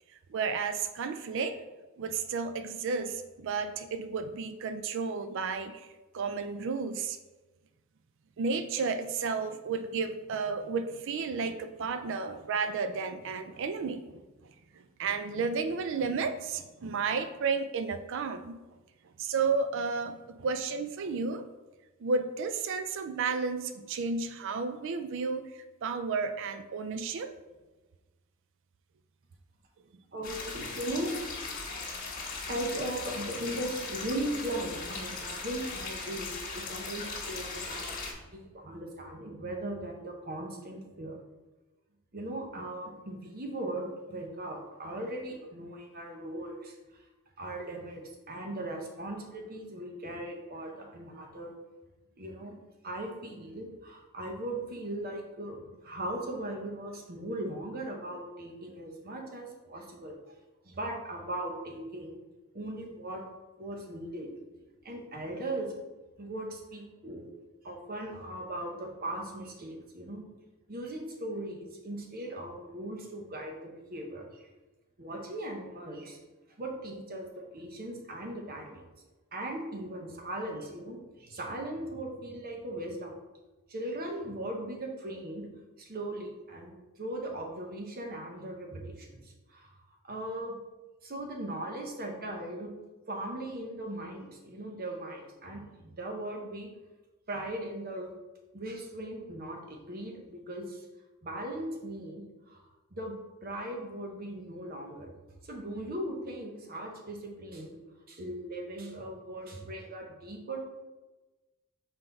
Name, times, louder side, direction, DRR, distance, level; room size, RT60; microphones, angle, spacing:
voice 1, 0.3-1.6 2.0-5.7 6.1-7.2 8.4-14.0 15.0-18.6 19.2-21.4 22.0-25.5 25.8-27.3, right 4 dB, 60° right, 9 dB, 0.4 m, -32 dB
voice 2, 30.1-31.1 32.5-41.2 42.1-47.0 47.4-51.5 52.2-52.6 52.8-55.6 55.8-60.2 60.6-62.2 62.5-63.2 63.6-64.3 64.8-65.7 66.2-67.3 67.6-70.2 70.7-74.5 75.0-76.2 76.6-77.3 77.5-78.8 79.3-83.1 83.7-85.5 85.8-89.7 90.0-90.5 91.0-92.7 93.1-96.7 97.3-98.0 98.5-100.9 101.2-102.6 102.9-103.1 103.4-105.1 105.4-107.8 108.1-110.6, right 1 dB, 45° right, 1 dB, 1.0 m, -38 dB
sound 1, 30.2-38.1, left 4 dB, 40° left, 1.5 m, -38 dB
5.7 x 4.4 x 3.9 m, 1.2 s
head